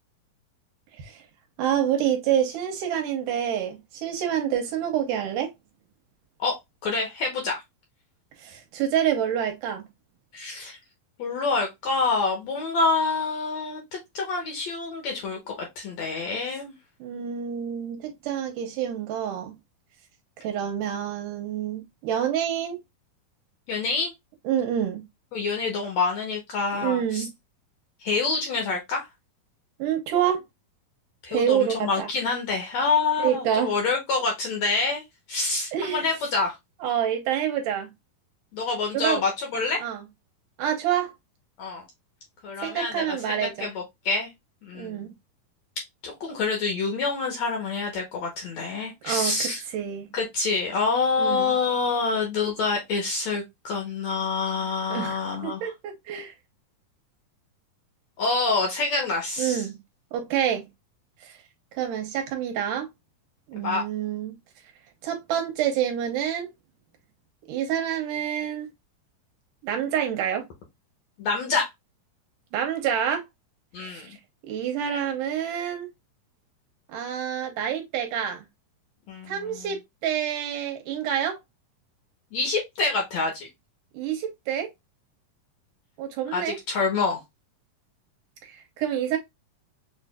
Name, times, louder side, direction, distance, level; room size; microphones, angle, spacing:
voice 1, 0.9-1.2 1.6-5.5 8.4-9.8 17.0-19.6 20.4-22.8 24.4-25.0 26.8-27.3 29.8-30.4 31.3-32.1 33.2-33.7 35.7-36.1 36.8-37.9 38.9-39.2 39.8-40.0 40.6-41.1 42.6-43.7 44.7-45.1 49.0-50.1 51.2-51.5 54.9-56.3 59.4-59.8 60.1-60.7 61.2-61.4 61.7-62.9 63.5-64.4 65.0-66.5 67.5-68.7 69.6-70.5 72.5-73.2 73.8-75.9 76.9-78.5 79.3-81.4 83.9-84.7 86.0-86.6 88.4-89.2, right 9 dB, 75° right, 2.2 m, -27 dB
voice 2, 6.8-7.6 10.3-10.8 11.2-16.7 23.7-24.1 25.3-27.2 28.0-29.1 31.2-35.0 35.3-36.6 38.5-39.8 41.6-41.8 42.4-43.7 44.1-44.3 44.6-45.0 46.0-49.6 50.1-55.6 58.2-59.6 63.6-63.8 71.2-71.7 73.7-74.1 79.1-79.7 82.3-83.5 86.3-87.2, left 4 dB, 65° left, 1.8 m, -27 dB
6.3 x 2.5 x 2.3 m
omnidirectional pair, 4.0 m